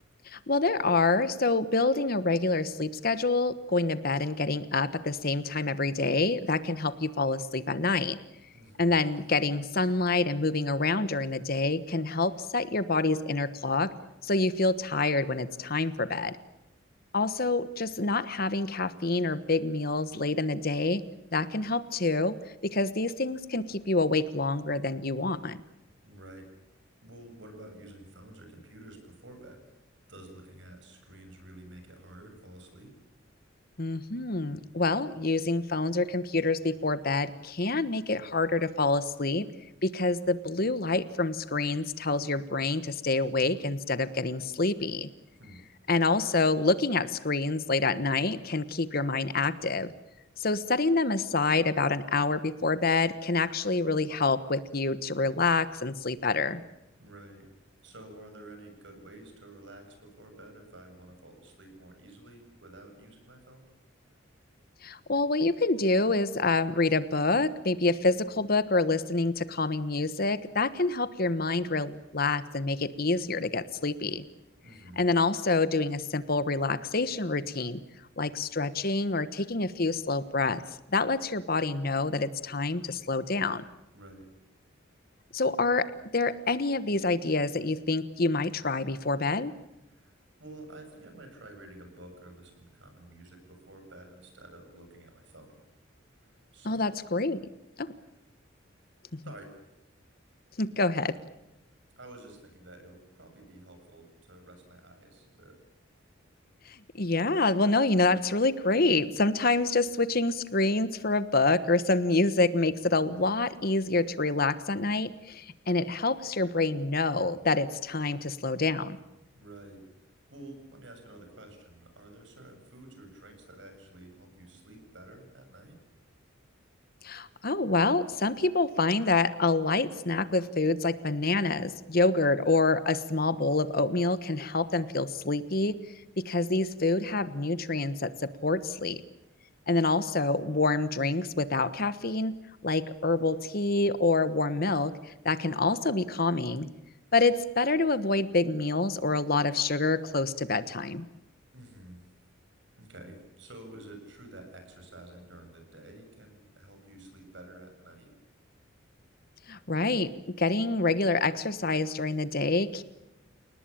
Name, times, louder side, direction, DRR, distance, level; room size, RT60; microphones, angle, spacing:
voice 1, 0.2-8.2 8.8-13.9 14.2-16.4 17.1-21.0 21.3-22.4 22.6-25.6 33.8-39.5 39.8-45.1 45.9-49.9 50.4-56.6 64.8-74.2 75.0-77.8 78.2-80.6 80.9-83.6 85.3-89.5 96.6-97.4 97.8-97.9 100.6-101.2 106.7-119.0 127.0-135.8 136.2-139.0 139.7-142.3 142.6-146.7 147.1-151.1 159.5-162.8, left 3 dB, 45° left, 14 dB, 1.2 m, -27 dB
voice 2, 8.5-9.0 26.0-26.5 27.0-29.6 30.1-32.9 45.4-45.6 57.0-57.5 57.8-63.7 74.6-75.0 83.9-84.3 89.9-95.6 96.2-96.8 99.2-99.5 102.0-105.5 119.3-125.8 151.5-152.0 152.8-158.1, right 1 dB, 65° right, 6 dB, 7.5 m, -50 dB
29.5 x 19.0 x 8.7 m, 0.92 s
head